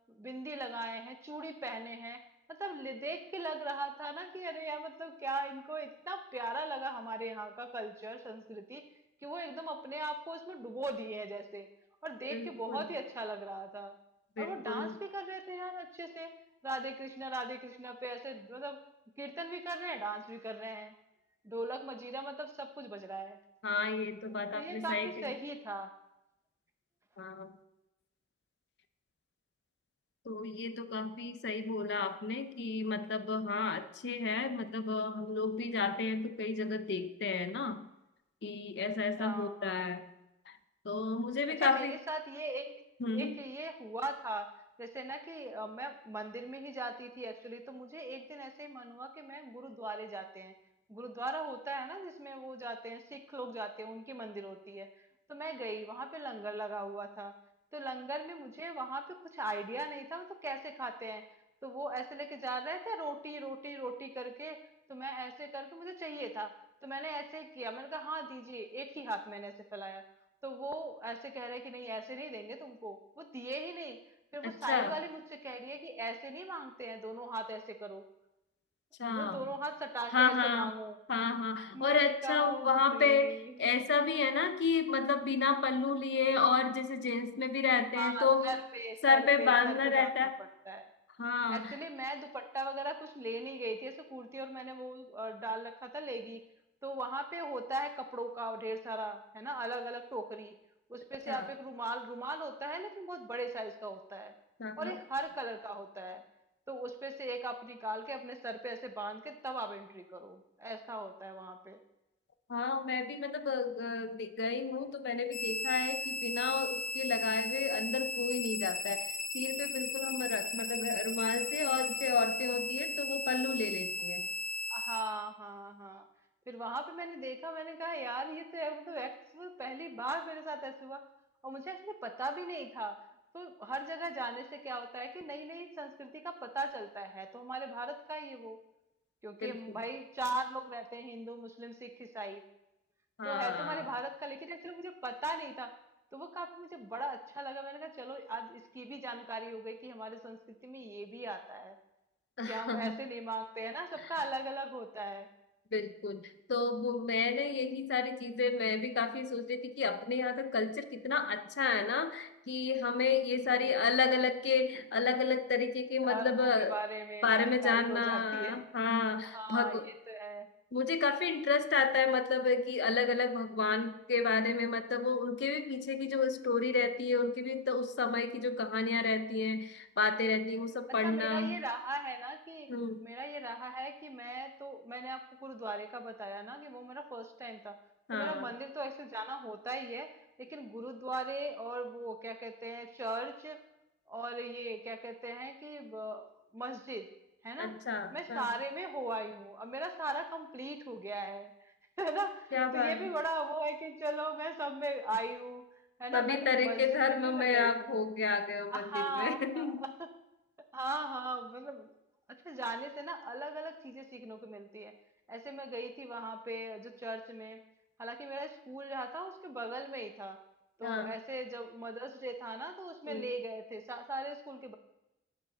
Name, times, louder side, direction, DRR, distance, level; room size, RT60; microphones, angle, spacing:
voice 1, 0.1-2.2 2.5-8.8 9.2-11.7 12.0-13.9 14.4-16.3 16.6-18.8 19.2-21.0 21.4-23.4 24.3-25.9 39.2-39.8 41.6-42.8 43.1-44.5 44.8-50.5 50.9-54.9 55.3-57.3 57.7-61.2 61.6-64.6 64.9-66.5 66.8-70.0 70.4-74.0 74.3-78.0 79.1-81.0 81.7-83.6 87.9-90.1 90.7-90.9 91.5-96.4 96.8-100.5 100.9-104.3 104.8-106.2 106.7-111.8 124.7-126.0 126.5-131.0 131.4-133.0 133.3-138.6 139.2-142.4 143.2-145.7 146.1-151.8 152.5-155.3 163.5-163.9 166.1-168.6 169.2-169.8 170.1-170.5 181.0-182.7 183.0-187.8 188.1-190.1 190.4-193.6 194.1-196.3 196.5-197.1 197.4-197.7 198.1-205.6 206.0-207.8 208.7-210.1 210.7-211.9 212.4-214.9 215.3-217.6 218.0-220.4 220.8-224.8, right 1 dB, 15° right, 7 dB, 0.6 m, -40 dB
voice 2, 12.3-12.9 14.4-14.9 23.6-25.3 27.2-27.5 30.3-37.8 38.4-40.0 40.5-40.6 40.8-42.0 43.0-43.4 74.4-74.9 79.0-79.4 80.1-80.7 81.1-88.5 89.0-90.4 91.2-91.7 101.3-101.5 104.6-105.0 112.5-124.2 139.4-139.5 143.2-143.9 152.4-153.0 155.7-156.2 156.5-166.8 167.2-169.9 170.7-181.6 182.7-183.1 188.1-188.5 197.6-198.5 202.5-203.0 206.1-209.8 220.8-221.1 223.1-223.3, left 5 dB, 65° left, 11 dB, 0.5 m, -31 dB
sound 1, 115.3-125.0, left 2 dB, 45° left, 1.9 m, -36 dB
11.5 x 6.4 x 4.1 m, 0.92 s
head